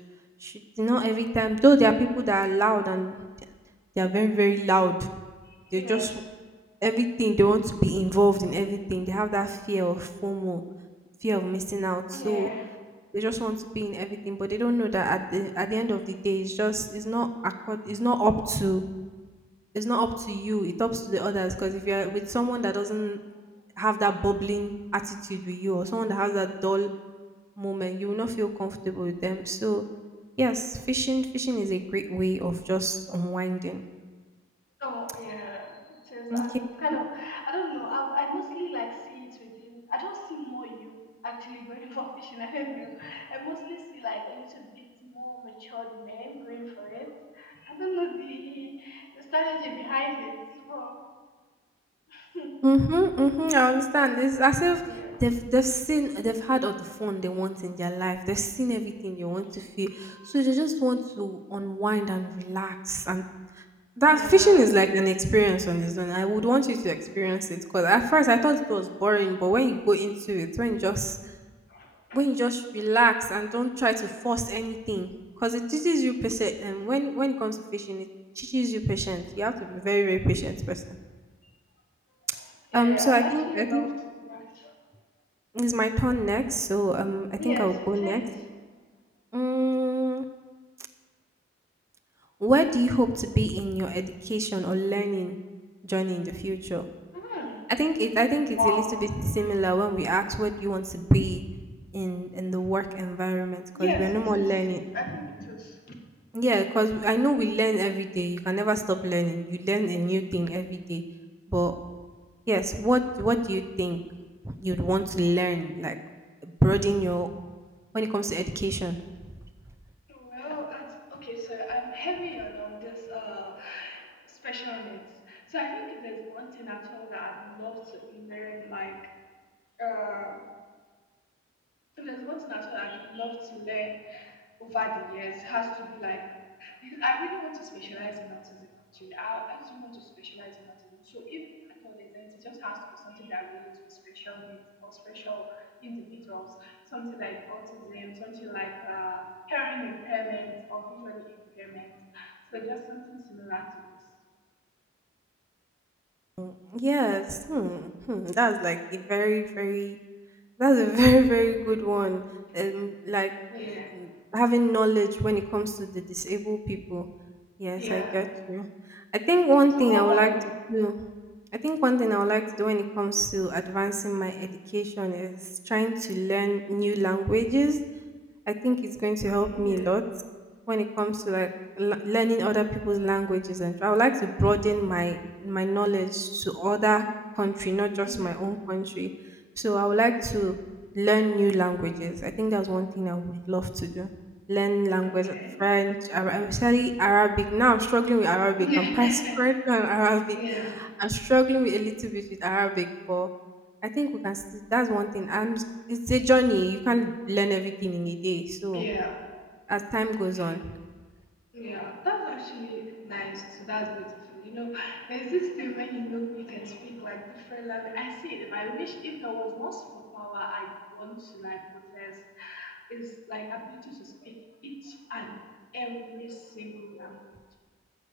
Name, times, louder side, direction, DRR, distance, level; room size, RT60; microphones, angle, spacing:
voice 1, 0.4-3.2 4.0-5.1 5.7-6.1 6.8-10.6 11.2-12.5 13.1-18.8 19.7-23.2 23.8-26.9 27.6-29.8 30.4-33.8 36.3-36.4 52.6-63.2 64.0-71.2 72.1-75.1 75.4-78.1 78.4-81.0 82.7-83.9 85.5-88.2 89.3-90.3 92.4-95.4 95.8-96.9 97.8-98.8 99.2-101.4 101.9-104.8 106.3-111.0 111.5-111.7 112.5-114.0 114.4-116.0 116.4-117.3 117.9-119.0 156.4-160.0 160.6-162.2 162.5-163.3 163.9-167.1 167.6-170.3 170.7-171.0 171.6-175.4 175.7-177.8 178.5-180.0 180.7-181.5 181.8-187.1 187.4-189.1 189.6-190.6 190.9-194.1 194.5-195.3 195.6-199.1 199.4-200.4 201.0-203.3 204.0-205.6 205.9-208.9 209.7-210.6, right 1 dB, 15° right, 6 dB, 0.6 m, -25 dB
voice 2, 5.7-6.1 12.1-12.7 34.8-41.0 41.2-44.8 45.1-51.0 52.1-52.5 54.9-55.1 59.3-59.5 60.0-60.3 64.1-64.6 71.7-72.3 82.3-82.5 82.7-84.7 87.4-88.3 97.1-97.6 98.6-99.6 103.7-104.5 104.9-105.8 120.1-129.0 129.8-130.4 132.0-136.2 136.6-140.7 141.1-141.5 141.8-142.8 143.0-145.5 145.8-151.2 151.6-153.6 163.5-163.9 167.8-168.2 169.8-170.5 179.5-179.9 188.0-188.3 195.0-195.6 198.6-199.4 200.3-200.8 208.7-209.5 210.4-210.6 211.5-224.3 224.6-225.3 225.7-227.4, left 1 dB, 55° left, 3 dB, 1.9 m, -35 dB
14.0 x 6.6 x 8.0 m, 1.4 s
head